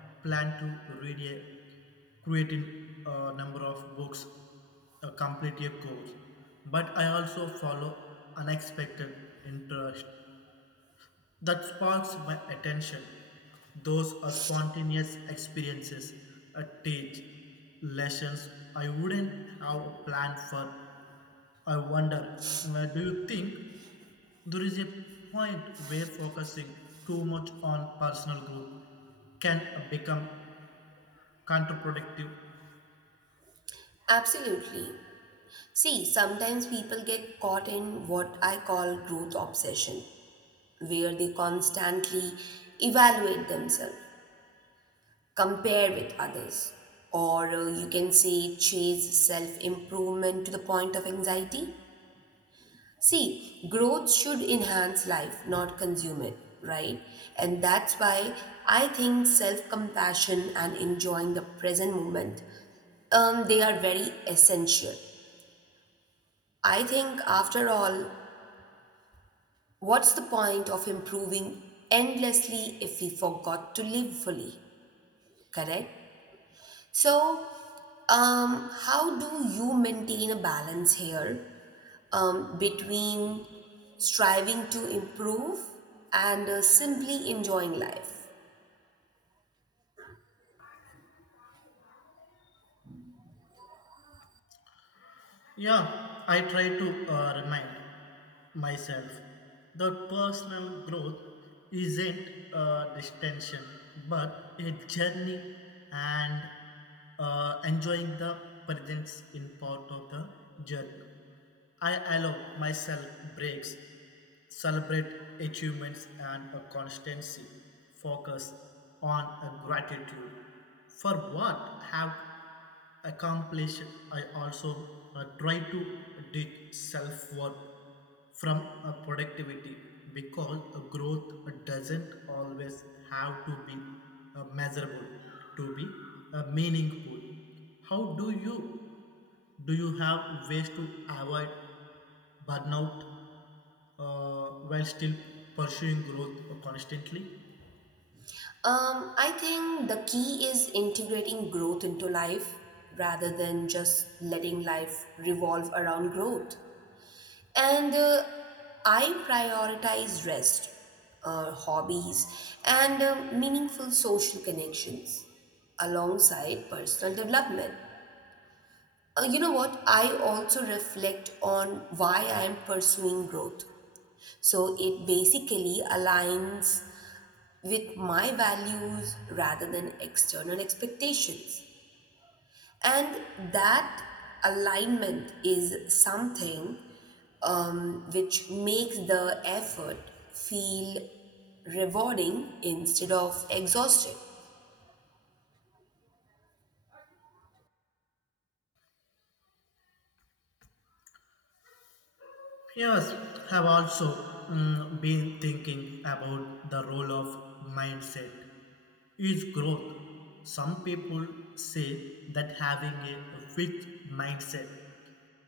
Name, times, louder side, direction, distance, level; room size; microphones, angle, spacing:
voice 1, 0.2-1.4 2.2-2.8 3.0-4.3 5.0-6.1 6.6-8.0 8.4-9.2 9.4-10.0 11.4-13.1 13.7-16.1 16.5-17.2 17.8-20.8 21.7-22.3 22.6-23.6 24.4-25.0 25.3-26.8 27.1-28.7 29.4-30.4 31.5-32.4 90.6-91.0 91.4-92.3 95.0-97.8 98.5-99.2 99.7-101.2 101.7-102.2 102.5-105.5 105.9-106.5 107.2-111.0 111.8-113.8 114.5-117.5 118.0-118.5 119.0-120.3 121.0-122.2 123.0-124.9 125.1-127.6 128.4-129.8 130.1-133.9 134.3-137.2 137.8-138.7 139.6-141.6 142.4-143.0 144.0-145.3 145.6-147.3 202.2-208.3 209.2-209.9 210.4-214.7, left 3 dB, 85° left, 1.2 m, -33 dB
voice 2, 33.7-35.0 35.5-40.1 40.8-44.0 45.4-46.7 47.1-51.8 53.0-56.4 56.6-62.6 63.1-65.0 66.6-68.2 69.8-71.6 71.9-74.6 75.5-75.9 76.6-77.6 78.1-81.5 81.8-83.5 84.0-85.7 86.1-88.3 90.0-90.2 92.9-93.1 93.6-93.8 94.1-94.2 148.3-152.5 152.9-156.6 157.1-158.3 158.8-160.7 161.2-165.2 165.8-167.9 169.2-173.6 174.2-177.3 177.6-181.6 182.6-184.0 184.4-186.8 187.4-190.0 190.4-191.1 191.7-194.2 196.9-197.0, right 4 dB, 20° right, 0.4 m, -28 dB
27.0 x 13.5 x 9.4 m
head